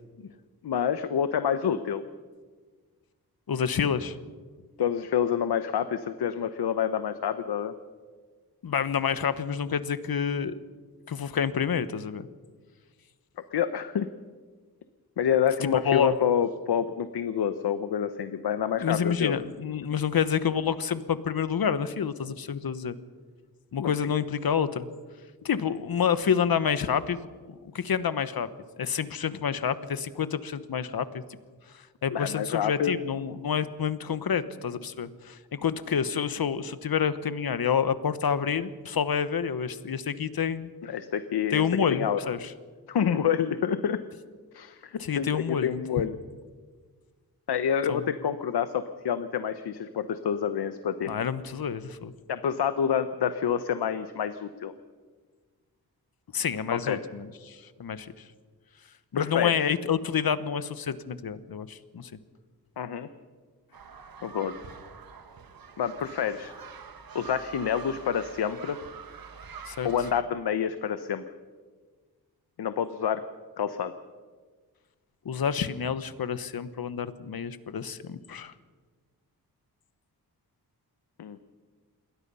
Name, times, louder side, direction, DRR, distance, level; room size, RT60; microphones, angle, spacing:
voice 1, 0.6-2.0 4.8-7.7 13.5-14.1 15.2-19.3 23.8-23.9 32.1-32.9 40.8-41.6 41.9-42.2 42.9-44.0 44.5-46.2 47.5-51.2 52.3-54.7 56.7-57.0 59.1-59.7 62.8-63.1 64.2-64.5 65.8-66.5 67.1-68.8 69.8-71.2 72.6-73.2 73.6-73.9 81.2-81.4, left 8 dB, 85° left, 10 dB, 1.0 m, -28 dB
voice 2, 3.5-4.2 8.6-10.5 11.1-12.3 15.8-16.1 18.8-23.0 23.7-24.9 25.4-27.3 27.7-28.5 28.8-31.2 32.0-40.7 41.5-42.5 45.0-45.8 47.9-48.0 51.0-52.1 56.3-58.1 59.1-62.1 69.7-69.9 75.2-78.5, left 7 dB, 65° left, 13 dB, 1.2 m, -28 dB
sound 1, 63.7-70.2, right 5 dB, 65° right, 1.6 m, -45 dB
27.5 x 21.0 x 5.6 m, 1.5 s
wide cardioid pair, 100°, 38 cm